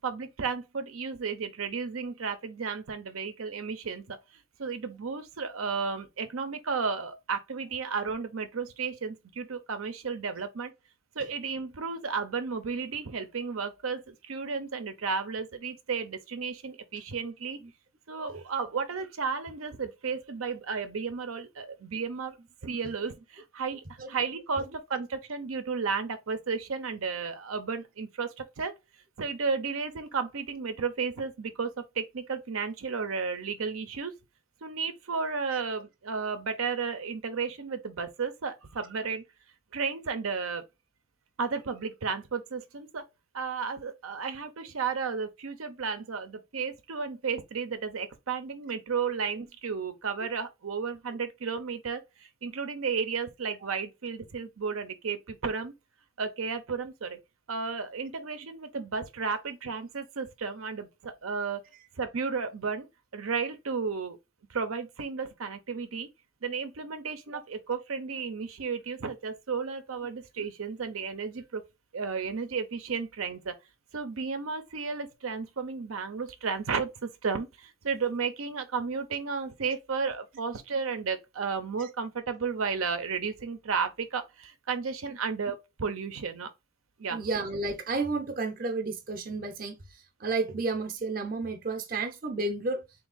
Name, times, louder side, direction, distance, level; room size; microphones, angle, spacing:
voice 1, 0.0-4.2 4.6-10.7 11.1-17.6 18.1-22.4 22.6-28.7 29.2-34.1 34.6-39.2 39.7-40.6 41.4-43.0 43.3-52.0 52.4-55.7 56.2-57.2 57.5-61.6 62.0-62.9 63.1-64.2 64.5-66.1 66.4-71.6 71.9-73.5 73.9-86.5 87.0-87.2, right 5 dB, 90° right, 0.7 m, -33 dB
voice 2, 22.6-22.9 24.0-24.1 24.6-24.8 67.3-67.4 85.1-85.2 87.1-89.8 90.2-92.8, right 3 dB, 45° right, 0.6 m, -32 dB
3.6 x 2.8 x 3.8 m
head